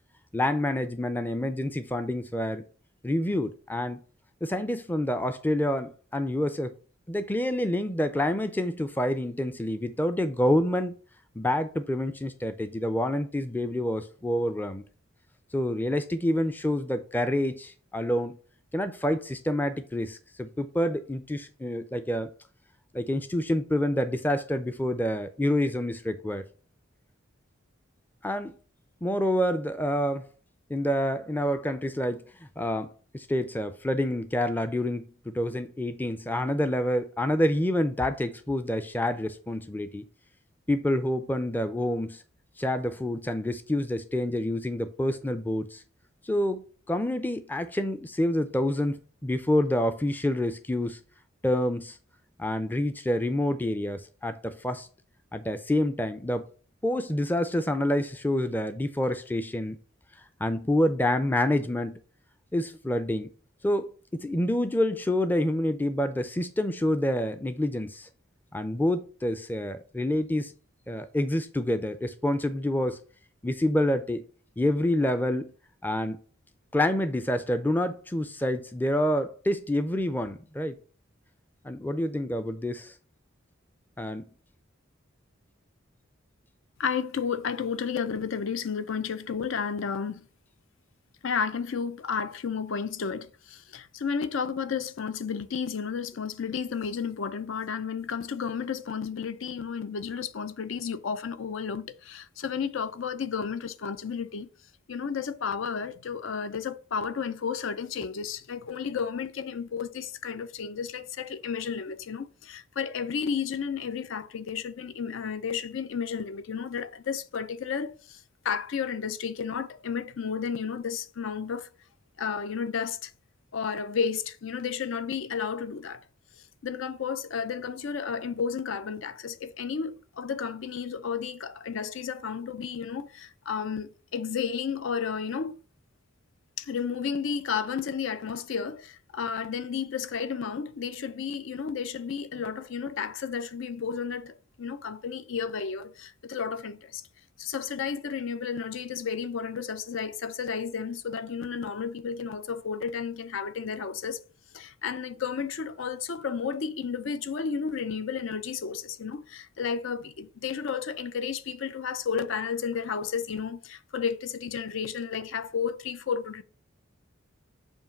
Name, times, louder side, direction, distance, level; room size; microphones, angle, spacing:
voice 1, 0.3-2.6 3.0-4.0 4.4-6.7 7.1-11.0 11.4-14.8 15.5-18.4 18.7-22.3 22.9-26.4 28.2-28.6 29.0-30.3 30.7-40.0 40.7-42.2 42.6-45.8 46.2-51.0 51.4-52.0 52.4-54.9 55.3-56.4 56.8-59.8 60.4-62.0 62.5-63.3 63.6-68.1 68.5-70.5 70.9-73.0 73.4-74.2 74.6-75.5 75.8-76.2 76.7-80.8 81.6-82.9 84.0-84.3, left 1 dB, 10° left, 0.4 m, -27 dB
voice 2, 86.8-90.3 91.2-104.5 104.9-121.7 122.2-123.1 123.5-126.0 126.6-135.6 136.6-147.0 147.4-154.2 154.5-166.4, left 6 dB, 70° left, 0.5 m, -32 dB
7.2 x 2.9 x 5.7 m
head